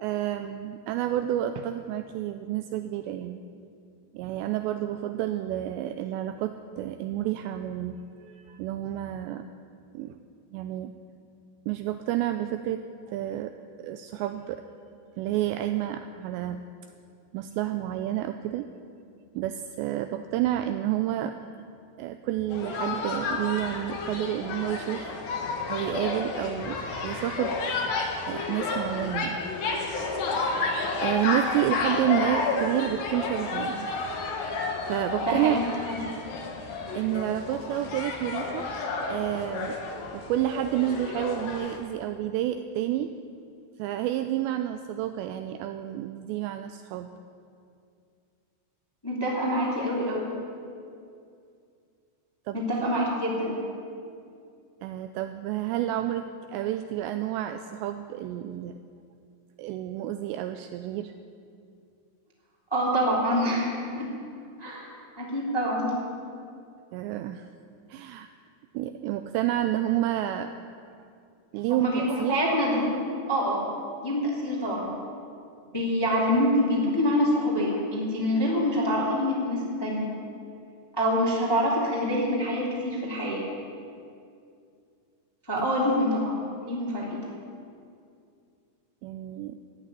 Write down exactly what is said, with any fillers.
آمم، أنا برضه أتّفق معاكِ بنسبة كبيرة يعني. يعني أنا برضه بافضّل العلاقات المُريحة عمومًا، اللي هُم م يعني مش باقتنع بفكرة الصحاب اللي هي قايمة على مصلحة معيّنة أو كده، بس باقتنع إن هو آآ كل حد ليه يعني قدْر إن هو يشوف أو يقابل أو يصاحب آآ ناس معيّنة يعني. آآ والناس دي إلى حدٍ ما كبير بتكون شبهنا، ده فباقتنع حقيقي. إن العلاقات لو كانت مُريحة آآ وكل حد مش بيحاول إن هو يأذي أو بيضايق التاني، فهي دي معنى الصداقة يعني أو دي معنى الصحاب. متّفقة معاكِ أوي، أوي. طَب متّفقة معاكِ جدًا. آآ طَب هل عمرِك قابلتِ بقى نوع الصحاب ال المؤذي أو الشرير؟ آه طبعًا. أكيد طبعًا. آآ ي مقتنعة إن هُم ليهم هُم بيبقوا في تأثير؟ حياتنا د آه، آه، ليهم تأثير طبعًا. بيعلّموكِ بيدّوكِ معنى الصحوبية، أنتِ من غيرهم مش هتعرفي قيمة الناس التانية، أو مش هتعرفي تخلّي بالِك من حاجات كتير في الحياة. فآه ليهم طبعًا، ليهم فرق طبعًا. يعني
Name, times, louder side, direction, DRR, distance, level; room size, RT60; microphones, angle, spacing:
voice 1, 0.0-3.4 4.1-9.4 9.9-10.2 10.5-10.9 11.7-13.5 13.8-14.6 15.2-16.6 17.3-18.7 19.3-21.3 22.0-25.1 25.7-26.8 27.0-27.6 28.3-29.4 31.0-33.9 34.9-35.6 36.9-38.7 39.1-39.8 40.1-43.1 43.8-47.1 52.5-52.7 54.8-58.8 59.6-61.1 66.9-67.5 67.9-68.3 68.7-70.5 71.5-72.4 89.0-89.6, right 12 dB, 85° right, 8 dB, 2.5 m, -30 dB
sound 1, 22.5-41.8, left 3 dB, 60° left, 2.9 m, -31 dB
voice 2, 35.2-35.6 35.9-36.0 49.0-50.3 52.5-53.5 62.7-64.1 64.6-64.9 65.2-65.9 71.7-72.0 72.3-72.8 73.2-73.6 74.0-74.9 75.7-80.1 80.9-83.4 85.5-87.2, equal, 10° left, -4 dB, 1.5 m, -26 dB
14.0 x 9.2 x 9.9 m, 2.4 s
omnidirectional pair, 5.4 m